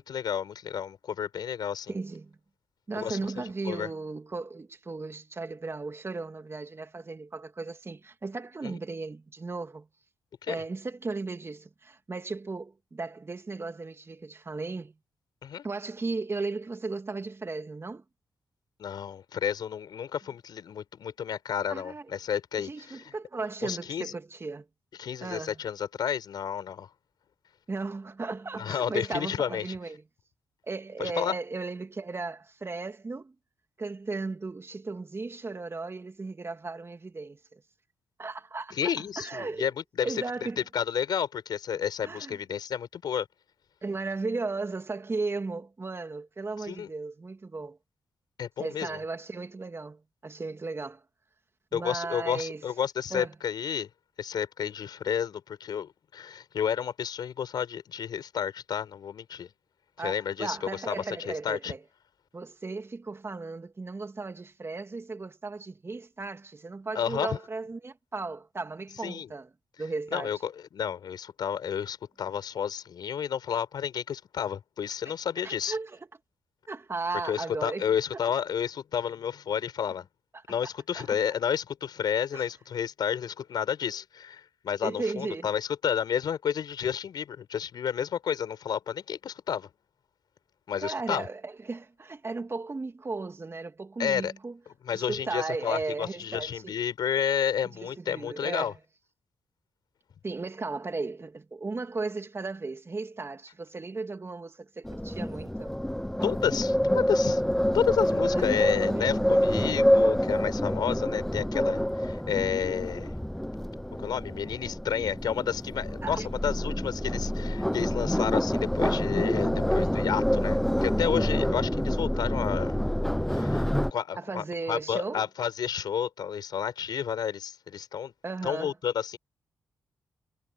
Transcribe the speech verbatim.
muito legal, muito legal. Um cover bem legal, assim. Entendi. Eu Nossa, eu gosto nunca bastante de vi cover. o, co- tipo, o Charlie Brown, o Chorão, na verdade, né, fazendo qualquer coisa assim. Mas sabe o que eu Uhum. lembrei de novo? O quê? É, não sei porque eu lembrei disso, mas, tipo, da- desse negócio da M T V que eu te falei, Uhum. eu acho que eu lembro que você gostava de Fresno, não? Não, Fresno nun- nunca foi muito, li- muito, muito a minha cara, não. Ah, Nessa época aí. gente, por que que eu tô Uns achando que você quinze, curtia? quinze, Ah, dezessete anos atrás? Não, não. não. Não, Mas tá, vou falar definitivamente. anyway. É, Pode falar. é, é, eu lembro que era Fresno cantando Chitãozinho e Chororó e eles regravaram Evidências. Que isso? E é muito, deve ser, Exato, deve ter ficado legal, porque essa, essa música Evidências é muito boa. é maravilhosa, só que emo, mano, pelo amor de Sim, Deus, muito bom. é bom Essa mesmo. eu achei muito legal, achei muito legal. Eu gosto, eu gosto, eu Mas, gosto dessa ah, época aí, essa época aí de Fresno, porque eu, eu era uma pessoa que gostava de, de Restart, tá? Não vou mentir. Você ah, lembra disso? ah, Que eu pera- gostava peraí, bastante peraí, de peraí, peraí, Restart? peraí. Você ficou falando que não gostava de Fresno e você gostava de Restart. Você não pode julgar Aham, o Fresno nem a pau. Tá, mas me sim. conta do Não, eu, Restart. go- não, eu escutava, eu escutava sozinho e não falava pra ninguém que eu escutava. Por isso você não sabia disso. Porque eu Ah, escutava, agora eu que. escutava, eu escutava no meu fone e falava, não escuto Fre, não escuto Freeze, não escuto Restart, não escuto nada disso. Mas lá no fundo tava Entendi. escutando a mesma coisa de Justin Bieber. Justin Bieber é a mesma coisa, eu não falava pra ninguém que eu escutava, mas eu Cara, escutava. é porque era um pouco micoso, né? Era um pouco Era, mico mas hoje em dia escutar você falar que é, gosta de Justin Restart Bieber é, é e muito, Justin é muito Bieber. legal. É. Sim, mas calma, peraí. Uma coisa de cada vez. Restart. Você lembra de alguma música que você curtia muito? Todas, todas, todas as músicas, é, Leva Comigo, que é a mais famosa, né? Tem aquela, é, qual que é o nome? Menina Estranha, que é uma das que mais, nossa, uma Ai, das últimas que eles, que eles lançaram assim depois de, depois do hiato, né? Que até hoje eu acho que eles voltaram a, com a, a com a, com a fazer ban- a show? fazer show, tal, eles estão na ativa, né? Eles eles estão estão Aham. voltando assim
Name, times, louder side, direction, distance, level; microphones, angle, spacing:
voice 1, 0.0-1.9 2.9-3.9 8.6-8.8 10.4-10.6 15.4-15.6 18.8-23.0 23.6-24.1 25.0-26.9 28.5-29.7 31.0-31.3 38.7-40.2 40.6-43.3 46.6-46.9 48.4-49.0 51.7-53.9 54.2-59.5 60.0-61.7 66.9-67.4 69.0-69.3 70.1-75.8 77.2-80.1 80.5-89.7 90.7-91.3 94.0-94.3 94.8-98.7 106.2-107.4 107.7-113.1 114.0-122.8 123.3-128.1 128.4-129.2, left 8 dB, 75° left, 6.9 m, -31 dB
voice 2, 1.9-2.4 2.9-9.9 10.5-14.9 15.6-18.0 21.7-22.0 22.6-24.7 25.2-25.6 27.7-30.0 30.7-33.3 33.8-37.6 38.2-39.7 40.0-40.6 42.0-42.4 43.8-47.8 48.6-51.0 51.7-52.6 53.1-53.3 60.0-61.8 62.3-69.5 69.8-70.3 75.4-76.0 76.7-77.9 80.3-80.4 80.9-81.2 82.3-82.5 84.8-85.5 90.8-94.6 94.9-96.8 97.8-98.7 100.2-105.7 108.3-109.8 116.0-116.3 124.2-125.2 128.2-128.7, right 3 dB, 35° right, 3.0 m, -36 dB
sound 1, 104.8-123.9, equal, 5° left, 1.0 m, -27 dB
cardioid pair, 55°, 7 cm